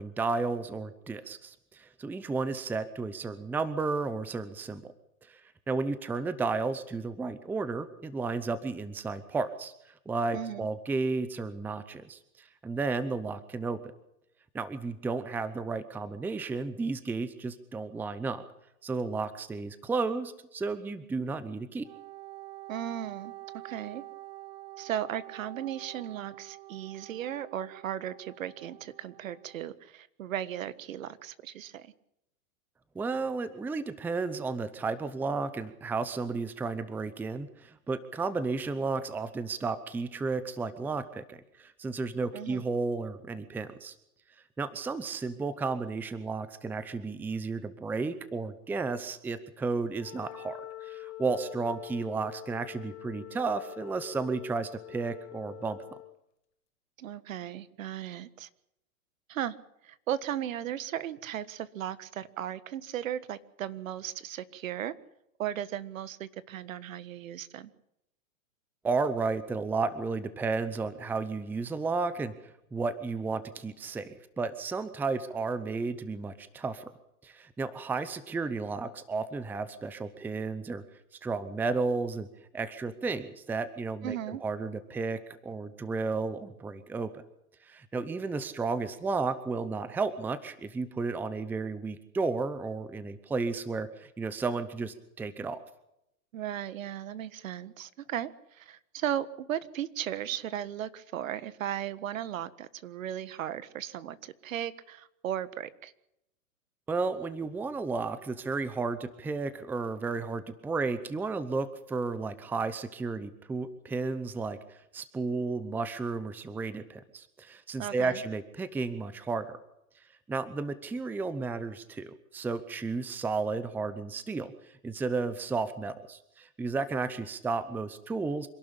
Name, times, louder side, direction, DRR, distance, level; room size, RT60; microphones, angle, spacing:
voice 1, 0.0-4.8 5.3-5.4 5.7-13.8 14.5-18.4 18.8-21.9 32.9-43.9 44.6-56.0 68.8-76.8 77.2-80.8 81.2-82.3 82.5-87.2 87.6-95.6 106.9-119.6 120.3-128.5, right 4 dB, 5° right, 14 dB, 0.7 m, -33 dB
voice 2, 10.3-10.7 22.7-24.0 24.8-31.9 42.3-42.6 57.0-58.5 59.3-59.5 59.8-64.9 65.4-67.7 84.0-84.4 96.3-105.9 117.8-118.2, right 11 dB, 65° right, 16 dB, 1.6 m, -36 dB
Wind instrument woodwind instrument, 21.8-29.6, right 19 dB, 45° right, 1.4 m, -47 dB
Wind instrument woodwind instrument 2, 49.9-56.2, left 16 dB, 55° left, 1.4 m, -45 dB
26.5 x 12.0 x 8.8 m, 0.82 s
hypercardioid pair, 145°, 43 cm